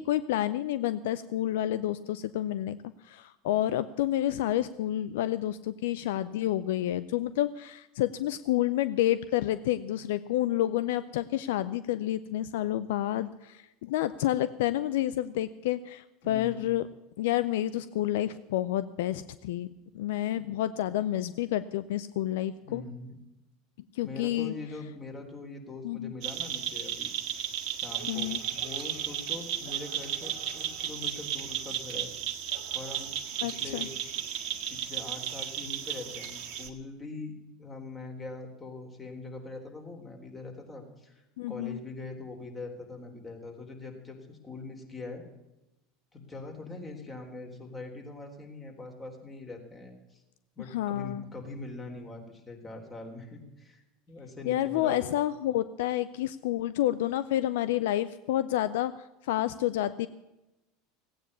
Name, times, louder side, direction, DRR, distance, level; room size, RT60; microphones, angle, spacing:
voice 1, 0.0-2.8 3.0-16.8 17.2-19.7 19.9-22.8 23.9-24.5 25.8-26.1 28.1-28.4 33.4-33.9 41.4-41.8 50.7-51.2 54.5-58.9 59.2-60.1, left 13 dB, 70° left, 15 dB, 0.5 m, -29 dB
voice 2, 16.2-16.7 20.3-20.5 22.6-23.2 24.0-27.1 27.7-32.1 32.7-33.1 33.4-33.9 34.7-37.3 37.6-45.2 46.1-50.2 50.6-55.2, left 3 dB, 20° left, 2 dB, 3.8 m, -42 dB
sound 1, 26.2-36.7, right 9 dB, 55° right, 1.7 m, -34 dB
16.0 x 9.1 x 8.4 m, 0.97 s
hypercardioid pair, 85°, 0 cm